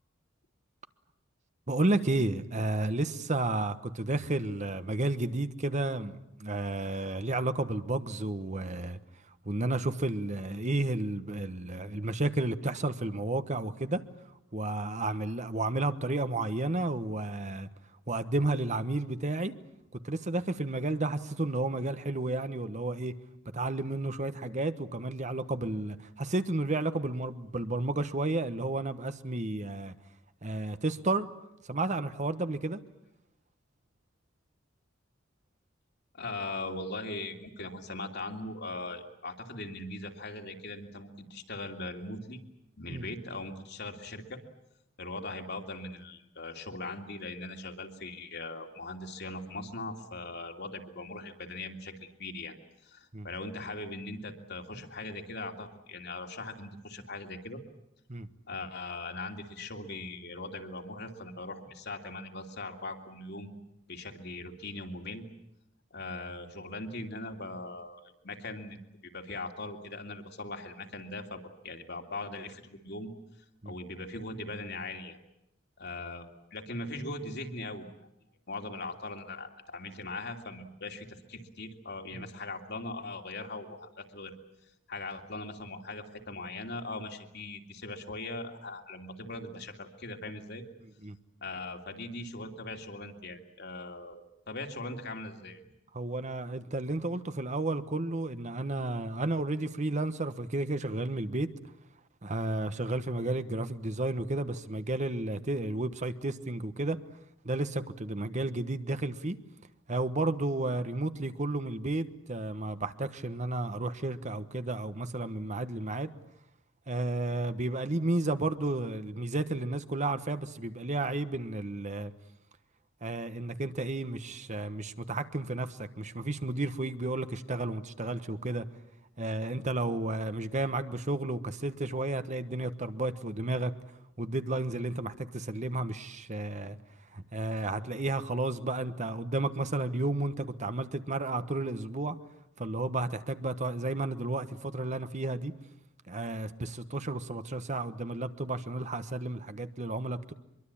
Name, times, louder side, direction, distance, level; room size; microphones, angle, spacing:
voice 1, 1.7-9.0 9.4-14.0 14.5-17.7 18.1-19.5 20.0-23.1 23.5-30.0 30.4-31.3 31.6-32.8 42.9-43.1 53.1-53.3 58.1-58.3 73.6-73.7 82.1-82.2 91.0-91.2 95.9-101.5 102.2-107.0 107.4-109.4 109.9-116.1 116.9-122.1 123.0-128.7 129.2-133.7 134.2-136.8 137.1-142.2 142.6-145.5 146.1-150.3, right 2 dB, 40° right, 1.2 m, -32 dB
voice 2, 36.1-42.4 42.8-44.4 45.0-52.6 52.8-57.6 58.5-63.6 63.9-65.2 65.9-73.1 73.6-75.2 75.8-76.3 76.5-77.9 78.5-84.3 84.9-90.6 91.4-95.6, left 2 dB, 60° left, 2.9 m, -40 dB
24.5 x 23.0 x 8.7 m
head